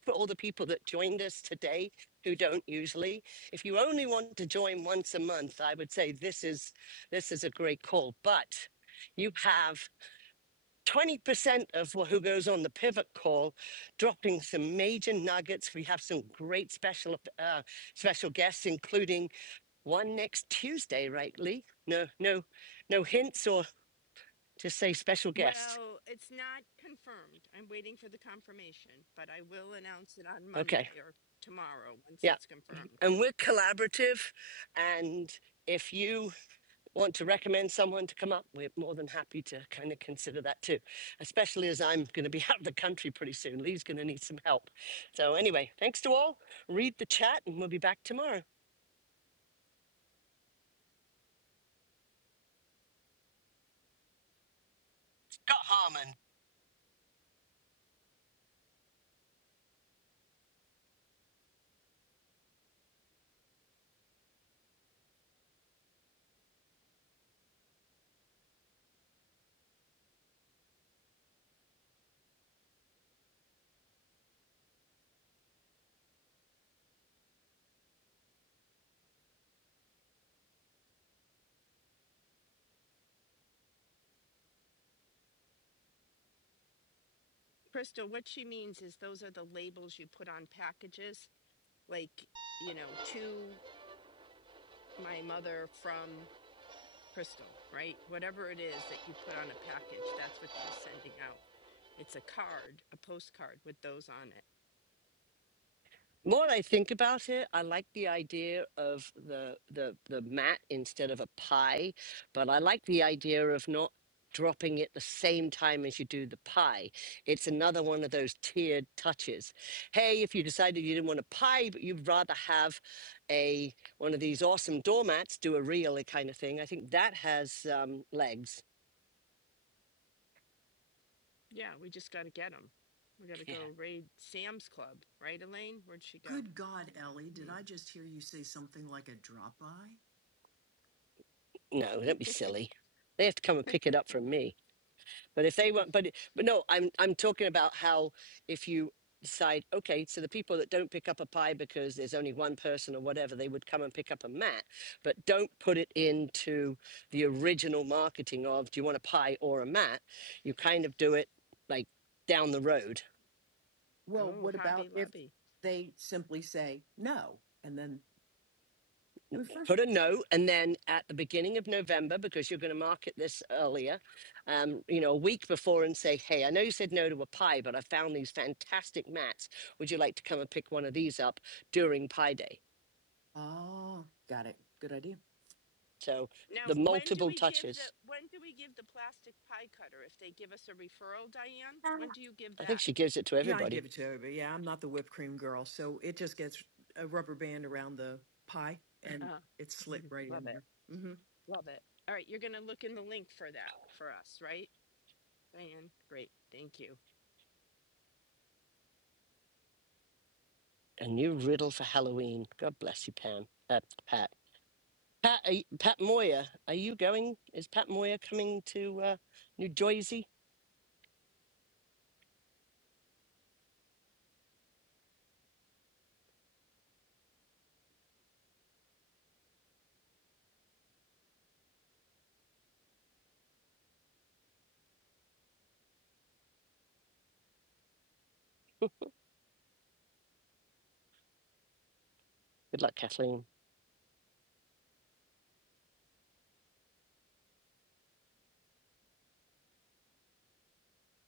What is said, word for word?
for all the people that joined us today who don't usually. If you only want to join once a month, I would say this is this is a great call. But you have twenty percent of who goes on the pivot call dropping some major nuggets. We have some great special uh, special guests, including one next Tuesday, right, Lee? No, no, no hints, or just say special guest. Well, it's not confirmed. I'm waiting for the confirmation, but I will announce it on Monday okay. or tomorrow once yeah. it's confirmed. And we're collaborative, and if you want to recommend someone to come up, we're more than happy to kind of consider that too, especially as I'm going to be out of the country pretty soon. Lee's going to need some help. So anyway, thanks to all. Read the chat, and we'll be back tomorrow. Scott Harmon. Crystal, what she means is those are the labels you put on packages, like, you know, to my mother from Crystal, right? Whatever it is that you put on a package, that's what she's sending out. It's a card, a postcard with those on it. More I think about it, I like the idea of the the the mat instead of a pie, but I like the idea of not dropping it the same time as you do the pie. It's another one of those tiered touches. Hey, if you decided you didn't want a pie, but you'd rather have a one of these awesome doormats, do a reel kind of thing. I think that has um, legs. Yeah, we just got to get them. We got to yeah. go raid Sam's Club, right, Elaine? Where'd she go? Good God, Ellie, did I just hear you say something like a drop-by? No, don't be silly. They have to come and pick it up from me. But if they want, but but no, I'm I'm talking about how if you decide, okay, so the people that don't pick up a pie because there's only one person or whatever, they would come and pick up a mat, but don't put it into the original marketing of, do you want a pie or a mat? You kind of do it like down the road. Well, oh, what about if lobby. They simply say no, and then put a no, and then at the beginning of November, because you're going to market this earlier, um, you know, a week before, and say, hey, I know you said no to a pie, but I found these fantastic mats. Would you like to come and pick one of these up during Pie Day? Oh, got it. Good idea. So now, the multiple when touches. The, when do we give the plastic pie cutter? If they give us a referral, Diane, when do you give that? I think she gives it to everybody. Yeah, I give it to everybody. Yeah, I'm not the whipped cream girl, so it just gets a rubber band around the pie, and uh, it's slit right in there. Mm-hmm. Love it. All right, you're going to look in the link for that for us, right, Diane? Great, thank you. A new riddle for Halloween. God bless you, Pam. Uh, Pat. Pat, are you, Pat Moyer, are you going? Is Pat Moyer coming to uh, New Jersey? Good luck, Kathleen.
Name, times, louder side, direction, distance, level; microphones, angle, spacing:
voice 1, 0.1-1.9 2.2-10.2 10.9-19.6 19.9-21.6 21.9-23.7 24.2-24.3 24.6-25.5 30.5-30.9 32.2-32.4 32.7-35.4 35.7-36.4 37.0-48.4 55.5-56.1 106.2-113.9 114.3-123.7 124.0-128.6 133.5-133.6 141.7-142.7 143.2-144.5 145.1-148.9 149.2-161.3 161.7-161.8 162.3-163.1 169.3-182.6 186.0-186.3 186.7-187.9 192.7-193.8 211.0-213.8 214.1-214.3 215.2-219.2 219.6-220.2 238.8-239.1 242.7-243.4, right 4 dB, 45° right, 0.6 m, -32 dB
voice 2, 25.3-31.1 31.4-33.0 87.7-91.3 91.9-92.3 92.6-93.6 95.0-96.3 97.1-101.4 101.6-104.4 131.5-132.7 133.2-136.4 137.3-137.6 142.1-142.2 143.7-143.8 164.2-165.3 186.5-193.1 199.2-199.4 199.9-200.6 201.5-201.8 202.1-204.7 205.5-207.0, left 4 dB, 60° left, 1.7 m, -46 dB
sound 1, 92.3-102.7, right 3 dB, 25° right, 7.4 m, -50 dB
voice 3, 136.3-140.0 164.1-165.1 165.6-167.4 167.6-168.0 169.3-169.7 183.3-185.2 191.8-192.1 193.4-196.6 197.0-198.2 198.5-199.3 199.7-200.5 200.9-201.2, right 4 dB, 70° right, 1.0 m, -40 dB
head